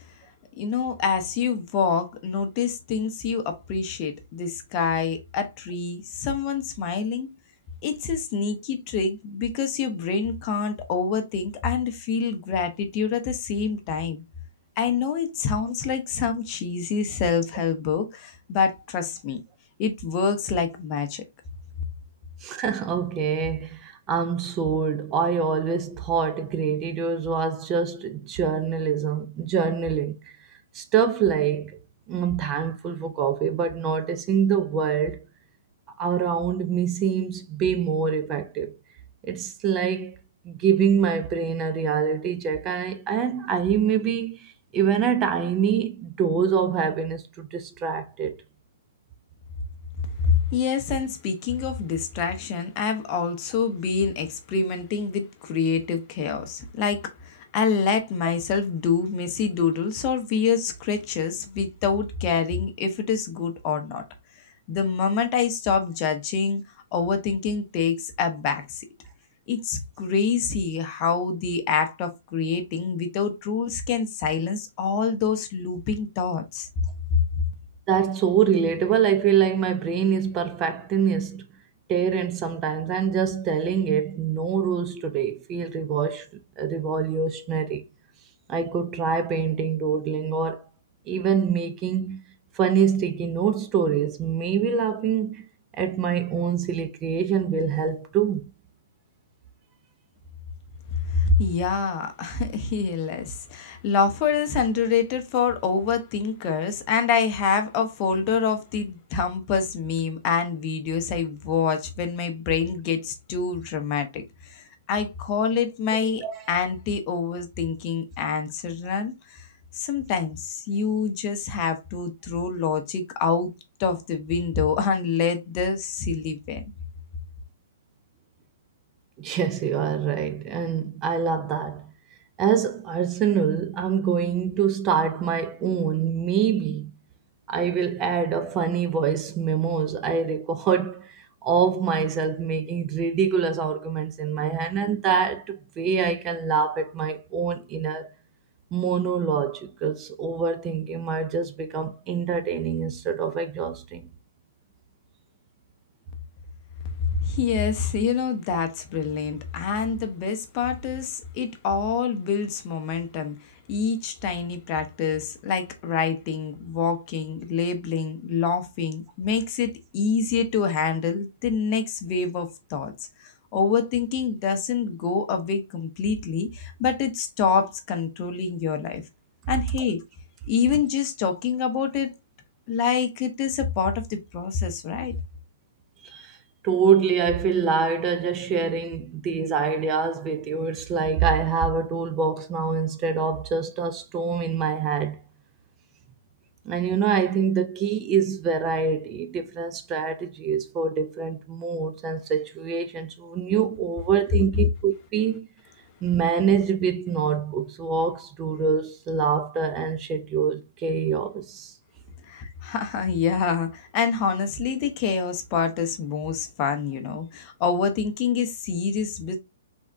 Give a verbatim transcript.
You know, as you walk, notice things you appreciate: the sky, a tree, someone smiling. It's a sneaky trick because your brain can't overthink and feel gratitude at the same time. I know it sounds like some cheesy self help book, but trust me, it works like magic. Okay, I'm sold. I always thought gratitude was just journalism, journaling. Stuff like I'm thankful for coffee, but noticing the world around me seems be more effective. It's like giving my brain a reality check, and I, and I maybe even a tiny dose of happiness to distract it. Yes, and speaking of distraction, I've also been experimenting with creative chaos. Like, I let myself do messy doodles or weird sketches without caring if it is good or not. The moment I stop judging, overthinking takes a backseat. It's crazy how the act of creating without rules can silence all those looping thoughts. That's so relatable. I feel like my brain is perfectionist tyrant sometimes, and just telling it no rules today feel revol- revolutionary. I could try painting, doodling, or even making funny sticky note stories. Maybe laughing at my own silly creation will help too. Yeah, yes. Laughter is underrated for overthinkers, and I have a folder of the dumbest meme and videos I watch when my brain gets too dramatic. I call it my anti overthinking answer run. Sometimes you just have to throw logic out of the window and let the silly win. Yes, you are right, and I love that. As Arsenal, I'm going to start my own. Maybe I will add a funny voice memos I record of myself making ridiculous arguments in my hand, and that way I can laugh at my own inner monologue. Because overthinking might just become entertaining instead of exhausting. Yes, you know, that's brilliant. And the best part is, it all builds momentum. Each tiny practice, like writing, walking, labeling, laughing, makes it easier to handle the next wave of thoughts. Overthinking doesn't go away completely, but it stops controlling your life. And hey, even just talking about it like it is a part of the process, right? Totally, I feel lighter just sharing these ideas with you. It's like I have a toolbox now instead of just a storm in my head. And you know, I think the key is variety, different strategies for different moods and situations. Who knew overthinking could be managed with notebooks, walks, doodles, laughter, and scheduled chaos? Yeah, and honestly, the chaos part is most fun, you know. Overthinking is serious, but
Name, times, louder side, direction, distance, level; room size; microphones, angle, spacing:
voice 1, 0.6-7.3 7.8-14.2 14.8-19.4 19.8-21.2 50.2-64.0 64.7-66.6 66.9-68.9 69.5-76.7 77.4-77.5 101.1-114.2 114.5-119.5 119.7-123.5 123.8-126.6 157.1-163.4 163.7-172.9 173.2-179.0 179.5-180.0 180.5-182.1 182.7-185.2 212.3-219.4, left 6 dB, 35° left, 0.6 m, -26 dB
voice 2, 22.4-30.2 30.7-31.8 32.1-35.2 36.0-38.7 39.2-40.2 40.4-48.4 77.9-81.4 81.9-86.3 86.6-87.8 88.5-90.6 91.1-92.2 92.5-95.4 95.7-98.5 116.0-116.4 129.2-131.9 132.4-136.9 137.5-148.1 148.7-154.1 179.8-179.9 186.0-186.4 186.6-195.2 196.7-205.5 206.0-211.7, right 7 dB, 25° right, 0.4 m, -25 dB
3.5 x 2.1 x 2.4 m
figure-of-eight pair, 125°, 0 cm